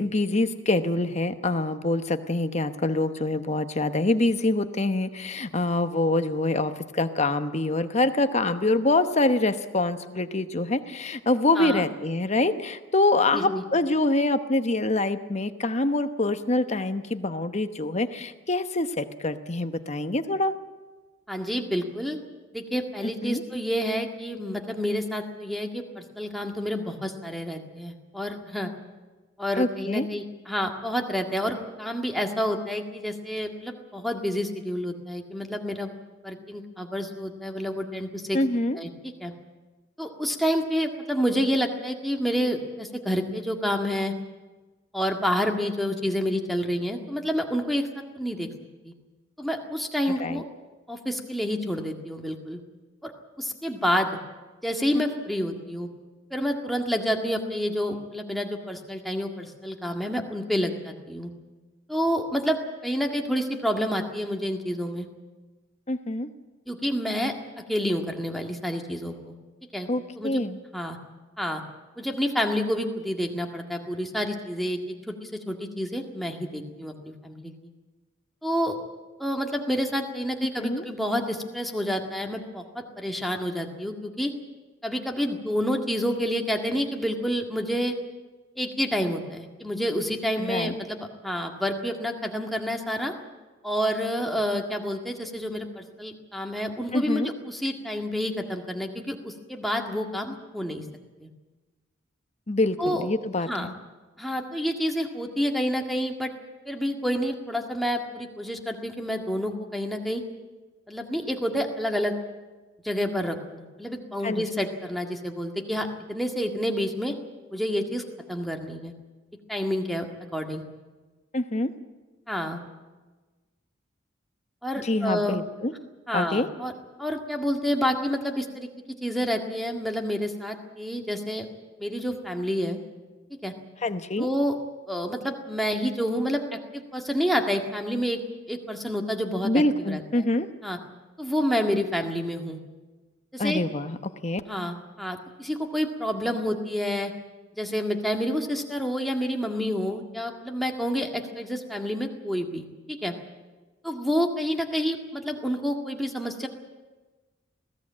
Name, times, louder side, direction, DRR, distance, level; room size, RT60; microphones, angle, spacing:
voice 1, 0.0-20.5 23.2-23.4 29.6-30.1 38.3-38.8 50.2-50.4 65.9-66.3 69.9-70.6 80.6-80.8 90.4-90.7 96.9-97.3 102.5-103.7 114.2-114.4 121.3-121.7 124.8-125.7 126.1-126.5 133.8-134.3 139.4-140.5 143.4-144.0 144.2-144.4, left 2 dB, 35° left, 9 dB, 1.0 m, -25 dB
voice 2, 13.3-13.6 21.3-22.2 22.5-28.7 29.4-35.9 36.2-38.4 38.8-39.3 40.0-44.1 44.9-47.9 48.1-48.5 48.8-48.9 49.4-50.4 50.9-52.6 53.0-53.1 53.4-54.1 54.6-55.9 56.3-61.3 61.9-65.1 66.7-67.3 67.7-69.3 69.7-69.9 70.2-70.4 70.7-71.0 71.4-71.6 72.0-74.8 75.1-77.5 78.4-78.8 79.2-84.3 84.8-87.9 88.6-93.1 93.6-100.8 101.2-101.3 102.8-103.1 103.5-103.7 104.2-106.3 106.7-110.2 110.9-112.1 112.8-117.1 117.5-118.0 118.3-118.9 119.5-120.1 120.3-120.6 122.3-122.6 124.6-125.4 126.1-126.7 127.0-128.7 129.0-131.4 131.8-132.8 133.4-133.5 134.2-134.6 134.9-138.2 138.5-140.2 140.6-140.8 141.2-142.6 143.3-143.6 144.5-147.1 147.6-153.1 153.8-156.5, equal, ahead, 2 dB, 1.9 m, -29 dB
20.5 x 16.5 x 8.7 m, 1.2 s
head